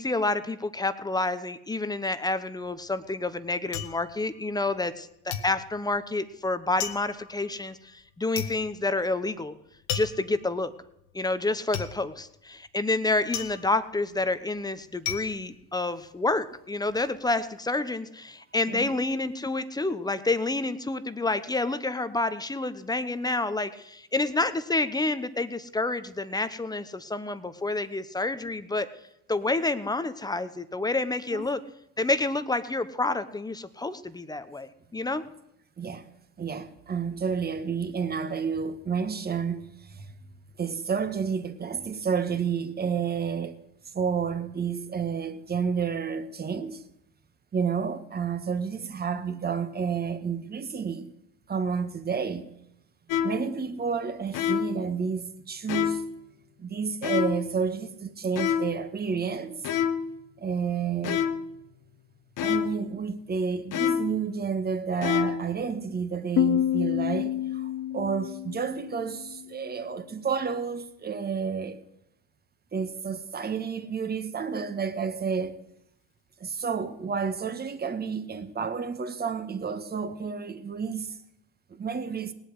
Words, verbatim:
see a lot of people capitalizing even in that avenue of something of a negative market, you know, that's the aftermarket for body modifications, doing things that are illegal just to get the look, you know, just for the post. And then there are even the doctors that are in this degree of work, you know, they're the plastic surgeons and they lean into it too. Like they lean into it to be like, yeah, look at her body. She looks banging now. Like, and it's not to say again that they discourage the naturalness of someone before they get surgery, but the way they monetize it, the way they make it look, they make it look like you're a product and you're supposed to be that way, you know? Yeah, yeah, I totally agree. And now that you mention the surgery, the plastic surgery uh, for this uh, gender change, you know, uh, surgeries have become uh, increasingly common today. Many people uh, here at least choose these uh, surgeries to change their appearance. Uh, I mean, with the, this new gender the identity that they feel like, or just because uh, to follow uh, the society beauty standards, like I said. So while surgery can be empowering for some, it also carries risk, many risks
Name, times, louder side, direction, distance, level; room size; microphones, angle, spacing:
voice 1, 0.0-9.5 9.9-10.7 11.1-28.9 29.3-31.6 32.0-35.2, left 2 dB, 10° left, 1.0 m, -29 dB
sound 1, 2.6-5.0 5.3-16.4 16.7-17.3, left 9 dB, 90° left, 1.8 m, -37 dB
voice 2, 35.8-36.1 36.4-40.1 40.6-43.6 43.9-46.8 47.5-51.1 51.5-52.5 53.2-56.0 56.6-59.6 60.4-61.3 62.4-71.8 72.7-75.6 76.4-81.1 81.7-82.3, right 6 dB, 25° right, 1.6 m, -30 dB
sound 2, 53.1-53.5 54.3-54.9 55.7-56.2 57.0-57.5 58.4-58.9 59.6-60.2 61.0-61.5 62.4-62.8 63.7-64.2 65.0-65.5, left 8 dB, 60° left, 1.3 m, -27 dB
Piano, 66.4-69.8, left 11 dB, 35° left, 1.1 m, -28 dB
18.5 x 7.9 x 9.7 m
supercardioid pair, 100°, 36 cm